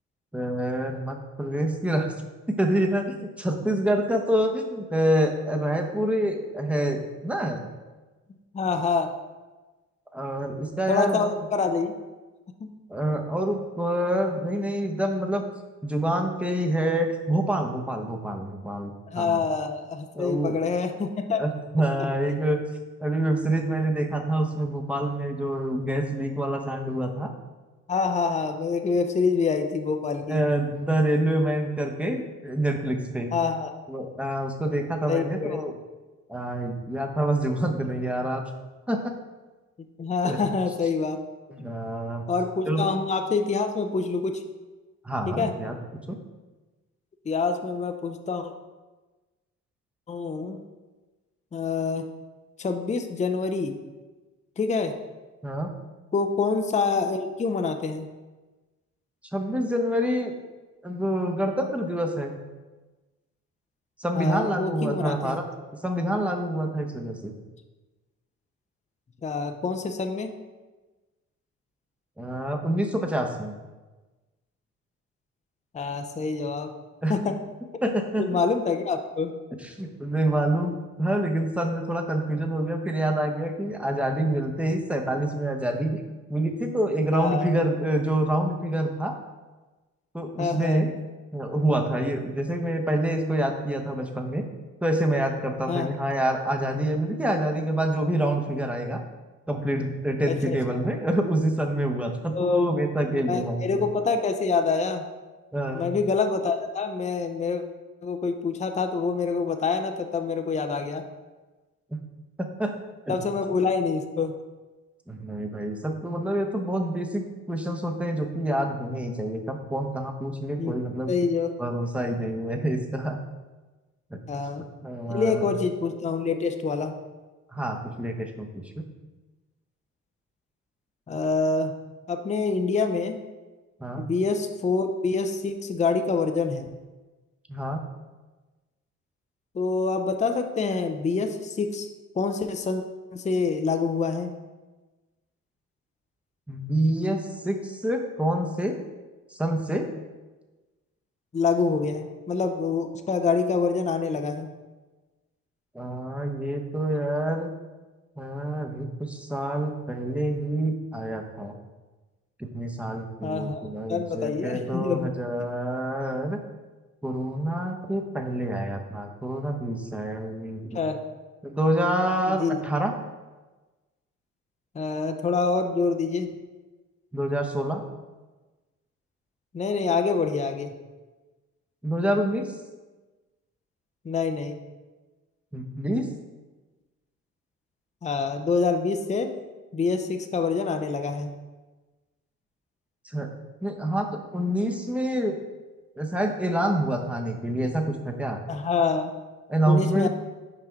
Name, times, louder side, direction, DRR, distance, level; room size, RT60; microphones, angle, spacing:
voice 1, 0.3-2.1 2.5-7.7 10.1-11.5 12.9-15.4 15.8-19.4 20.1-20.6 21.3-22.6 23.0-27.3 30.3-33.3 33.9-35.8 36.3-38.4 38.9-39.1 40.2-40.4 41.5-42.2 42.7-42.8 45.0-45.7 46.1-46.2 55.4-55.7 59.3-60.3 60.8-62.3 64.0-65.5 65.8-67.3 72.2-73.5 77.0-77.2 77.8-78.2 79.6-86.0 86.3-89.1 90.1-90.9 91.3-94.4 94.8-99.0 99.5-103.8 105.5-105.9 111.9-112.0 112.4-112.7 113.1-113.2 115.1-121.1 121.6-123.2 124.1-124.2 124.8-125.5 127.5-128.6 133.8-134.0 137.5-137.8 146.5-148.8 149.3-149.9 155.7-157.5 158.2-161.5 162.4-166.4 167.0-170.8 171.4-172.9 177.1-177.8 181.8-182.5 185.5-186.1 193.0-193.3 193.6-195.4 196.0-198.4 199.5-200.1, right 1 dB, 5° right, 3 dB, 0.8 m, -27 dB
voice 2, 8.5-9.1 10.9-11.9 12.6-12.7 19.1-21.4 27.9-30.4 33.3-33.7 35.1-35.6 40.0-41.2 41.6-41.7 42.3-44.4 45.3-45.5 47.3-48.5 50.1-50.6 51.5-52.0 52.6-53.8 54.6-54.9 56.1-58.1 64.1-65.4 69.2-70.3 75.7-76.7 77.1-77.4 78.2-79.3 87.1-87.6 90.4-90.8 95.7-95.9 100.3-100.6 102.3-102.7 103.1-105.0 105.7-107.6 108.0-111.0 113.1-114.3 120.6-120.7 121.1-121.5 124.3-124.7 125.1-126.9 131.1-131.7 132.1-133.2 134.0-136.7 139.5-141.9 142.1-142.8 143.1-144.3 151.3-154.5 163.2-165.1 170.7-171.0 172.3-172.6 174.7-176.3 179.5-180.8 184.0-184.6 188.0-189.3 189.7-191.3 193.2-193.3 198.5-199.1 199.7-200.1, left 4 dB, 25° left, 6 dB, 0.6 m, -26 dB
5.8 x 4.9 x 4.5 m, 1.2 s
cardioid pair, 90°, 30 cm